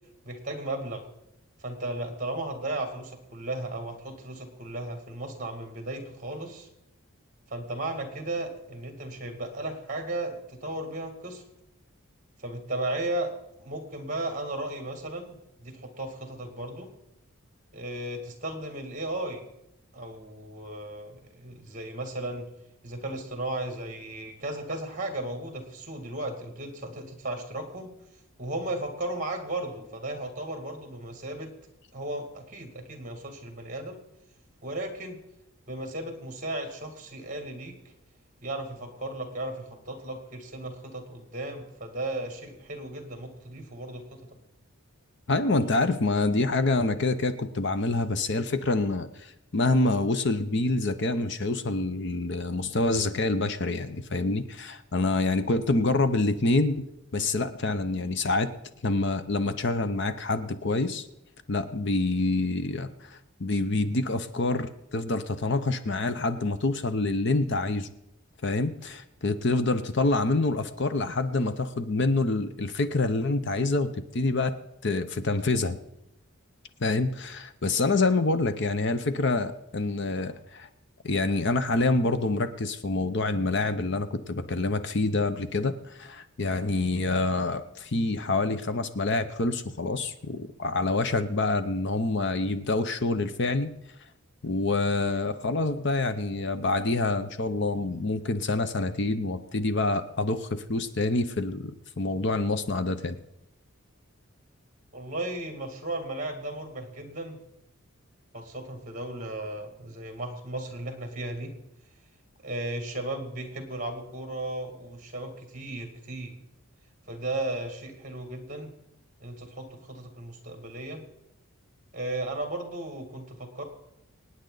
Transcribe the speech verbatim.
بيحتاج مبلغ. فانت لا، طالما هتضيع فلوسك كلها او هتحط فلوسك كلها في المصنع من بدايته خالص، فانت معنى كده ان انت مش هيبقى لك حاجة تطور بيها القسم. فبالتبعية ممكن بقى، انا رأيي مثلا دي تحطها في خططك برضو، اه، تستخدم ال إيه آي او اه، زي مثلا الذكاء الاصطناعي، زي كذا كذا حاجة موجودة في السوق دلوقتي، وتدفع تدفع اشتراكهم وهم يفكروا معاك برضو. فده يعتبر برضو بمثابة، هو أكيد أكيد ما يوصلش للبني آدم، ولكن بمثابة مساعد شخصي آلي ليك، يعرف يفكر لك، يعرف يخطط لك، يرسم لك خطط قدام. فده شيء حلو جدا ممكن تضيفه برضو لخططك. ايوه انت عارف، ما دي حاجة انا كده كده كنت بعملها، بس هي الفكرة ان مهما وصل بيه الذكاء مش هيوصل لمستوى الذكاء البشري، يعني فاهمني. انا يعني كنت مجرب الاتنين، بس لا فعلا يعني ساعات لما لما تشغل معاك حد كويس، لا بي بي بيديك افكار تفضل تتناقش معاه لحد ما توصل للي انت عايزه، فاهم. تفضل تطلع منه الافكار لحد ما تاخد منه الفكرة اللي انت عايزها، وتبتدي بقى ت- في تنفيذها، فاهم. بس انا زي ما بقول لك، يعني هي الفكره ان يعني انا حاليا برضو مركز في موضوع الملاعب اللي انا كنت بكلمك فيه ده قبل كده. يعني آه، في حوالي خمس ملاعب خلصوا خلاص، وعلى وشك بقى ان هم يبداوا الشغل الفعلي، وخلاص بقى يعني بعديها ان شاء الله ممكن سنه سنتين وابتدي بقى اضخ فلوس تاني في ال- في موضوع المصنع ده تاني. والله مشروع الملاعب ده مربح جدا، خاصة في دولة زي مح- مصر اللي احنا فيها دي. آه، الشباب بيحبوا يلعبوا كورة، والشباب كتير كتير. فده شيء حلو جدا ان انت تحطه في خططك المستقبلية. آه، انا برضو كنت فكرت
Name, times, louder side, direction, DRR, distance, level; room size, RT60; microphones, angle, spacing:
voice 1, 0.2-1.0 1.6-6.7 7.5-11.4 12.4-13.3 13.6-16.9 17.7-19.4 19.9-22.5 22.8-27.9 28.4-31.5 31.9-34.0 34.6-35.2 35.7-37.7 38.4-44.2 104.9-107.4 108.3-111.5 112.4-116.4 117.1-118.7 119.2-121.0 121.9-123.6, right 1 dB, 35° right, 5 dB, 2.1 m, -35 dB
voice 2, 45.3-56.8 57.1-58.5 58.8-61.1 61.5-67.9 68.4-74.5 74.8-75.8 76.8-80.7 81.0-93.7 94.4-103.2, left 2 dB, 50° left, 11 dB, 0.8 m, -27 dB
25.0 x 9.6 x 4.0 m, 0.84 s
head